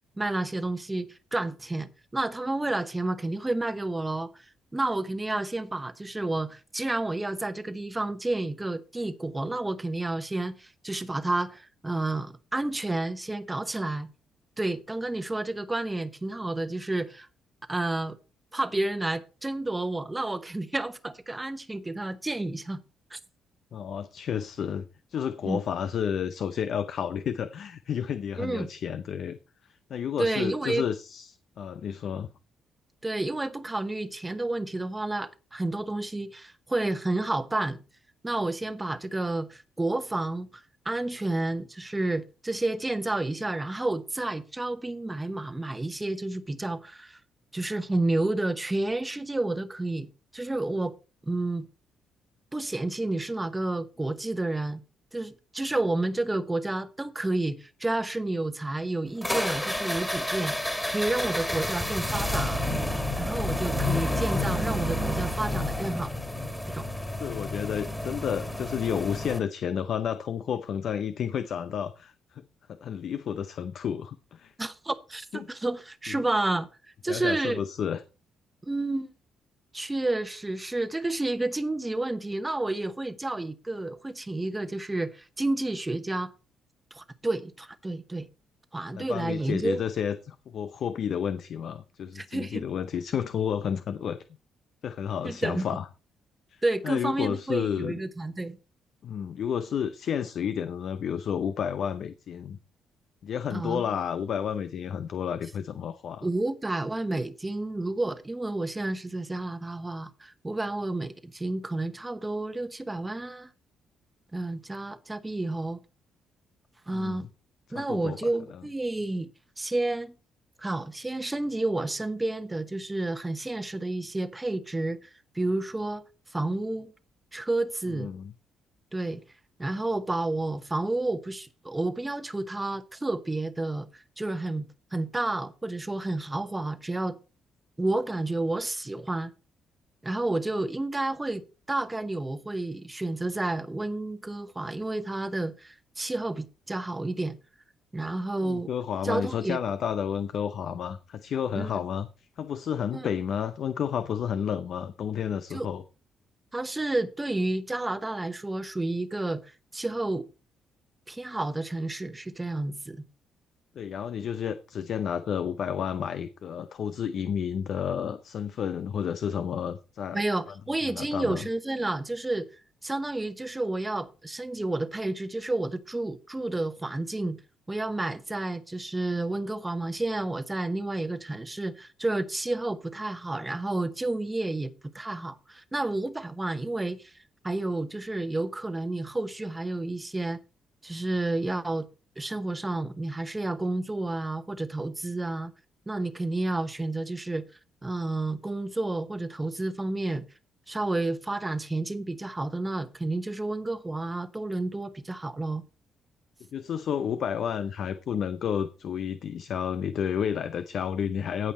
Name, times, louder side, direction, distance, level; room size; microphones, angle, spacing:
voice 1, 0.2-4.4 4.7-14.1 14.6-17.3 17.7-18.2 18.5-22.8 23.1-23.2 25.4-25.6 28.4-28.7 30.2-30.9 33.0-37.8 38.2-47.2 47.5-50.1 50.3-50.9 51.2-51.6 52.5-54.8 55.1-62.6 63.2-66.1 66.7-66.9 74.6-76.7 77.0-77.6 78.7-79.1 79.7-86.3 86.9-88.3 88.7-89.8 92.1-92.6 95.2-95.7 96.6-98.6 103.5-103.9 106.2-113.5 114.3-115.8 116.9-117.3 117.7-119.3 119.6-120.1 120.6-125.1 125.3-126.0 126.3-126.9 127.3-128.1 128.9-129.2 129.6-134.7 134.9-137.2 137.8-139.3 140.0-141.4 141.7-147.4 147.9-148.7 149.0-149.6 151.5-151.8 152.9-153.1 155.5-155.7 156.5-159.4 159.7-160.3 161.1-163.0 170.1-172.5 172.8-177.4 177.7-187.1 187.4-190.4 190.8-191.9 192.2-195.5 195.9-197.4 197.8-200.2 200.7-205.6, right 2 dB, 15° right, 1.0 m, -30 dB
voice 2, 23.7-29.4 29.9-32.3 67.2-72.4 72.7-74.5 75.3-75.4 76.1-76.2 77.1-78.0 88.9-94.2 94.8-95.9 96.5-97.9 99.0-102.6 103.2-106.3 116.9-117.2 117.7-118.2 127.9-128.3 148.4-152.1 152.4-155.8 163.8-170.2 170.9-171.4 206.5-211.5, left 8 dB, 65° left, 0.6 m, -31 dB
sound 1, 59.2-69.4, left 1 dB, 5° left, 2.0 m, -30 dB
16.0 x 5.5 x 4.2 m
cardioid pair, 90°, 0 cm